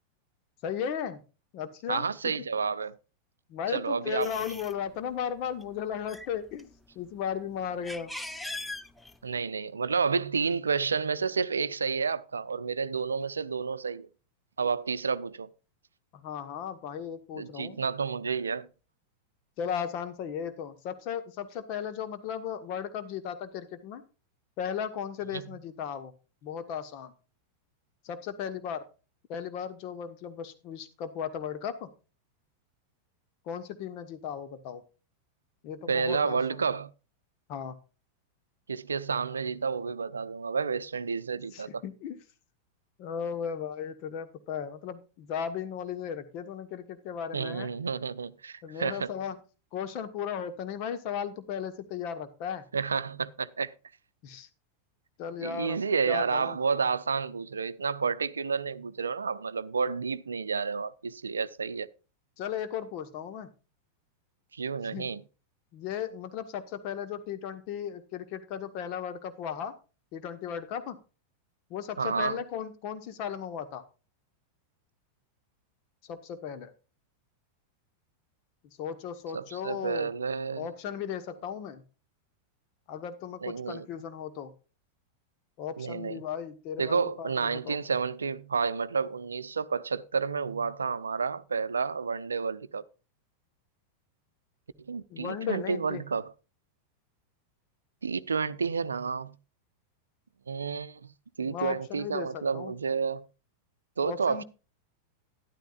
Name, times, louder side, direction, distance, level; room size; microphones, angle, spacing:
voice 1, 0.6-1.2 1.5-2.3 3.5-6.7 6.9-8.1 16.1-17.8 19.6-24.0 24.6-26.1 26.4-27.1 28.0-28.8 29.3-31.9 33.4-34.8 35.6-36.6 37.5-37.8 41.5-42.2 43.0-47.7 48.6-49.4 49.7-52.6 54.2-54.5 55.2-56.6 62.4-63.5 64.9-65.1 65.7-69.7 70.1-71.0 71.7-73.8 76.0-76.7 78.8-80.1 80.6-81.8 82.9-84.5 85.6-87.8 95.1-96.0 101.4-102.7 104.0-104.4, left 8 dB, 40° left, 1.3 m, -36 dB
voice 2, 1.9-3.0 3.7-4.3 9.2-14.1 14.6-15.5 17.3-18.7 25.3-25.4 35.9-36.9 38.7-41.8 47.3-49.1 52.7-53.7 55.4-61.9 64.5-65.2 72.0-72.4 79.3-80.7 83.4-83.9 85.8-86.2 86.8-92.8 94.9-96.3 98.0-99.4 100.5-101.1 101.4-103.3 104.0-104.4, right 5 dB, 75° right, 0.6 m, -30 dB
sound 1, 4.2-4.8 5.5-5.7 5.9-7.1 7.6-9.4, left 2 dB, 5° left, 0.7 m, -40 dB
13.0 x 11.5 x 2.5 m
figure-of-eight pair, 90°, 0 cm